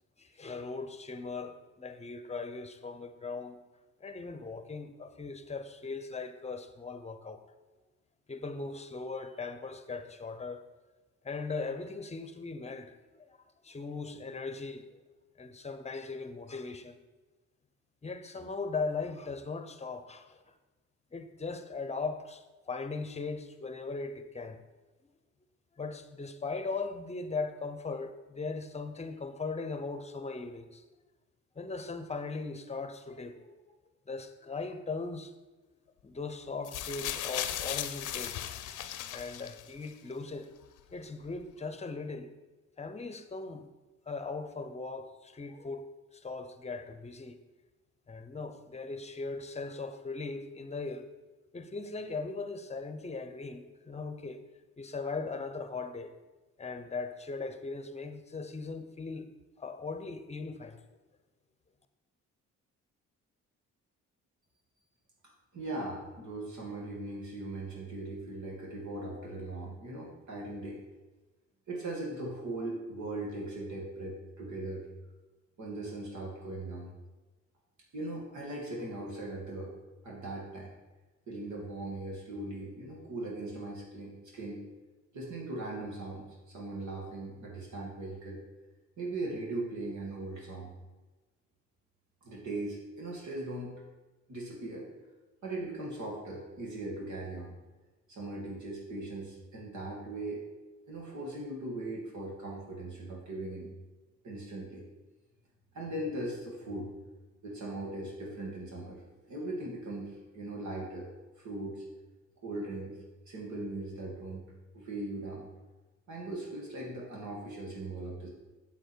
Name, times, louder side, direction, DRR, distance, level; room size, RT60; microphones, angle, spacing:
voice 1, 0.2-3.6 4.0-7.4 8.3-10.7 11.2-15.0 15.4-17.0 18.0-20.6 21.1-24.6 25.8-30.8 31.5-33.8 34.1-35.3 36.0-38.4 39.1-40.5 40.9-42.3 42.8-43.7 44.1-47.4 48.1-51.1 51.5-54.4 54.8-56.2 56.6-59.3 59.6-60.8, left 4 dB, 20° left, 9 dB, 0.9 m, -39 dB
sound 1, 36.6-39.9 40.8-40.9, left 12 dB, 85° left, 0.7 m, -37 dB
voice 2, 65.2-70.8 71.7-74.9 75.6-76.9 77.9-79.7 80.0-80.7 81.3-84.6 85.1-88.4 89.0-90.7 92.2-93.7 94.3-94.9 95.4-97.5 98.1-100.4 100.9-103.7 104.2-104.8 105.7-106.9 107.4-111.1 111.4-111.8 112.4-113.0 113.3-114.4 114.7-115.5 116.1-118.3, right 2 dB, 70° right, -3 dB, 2.5 m, -39 dB
7.9 x 7.4 x 4.6 m, 1.2 s
cardioid pair, 90°, 30 cm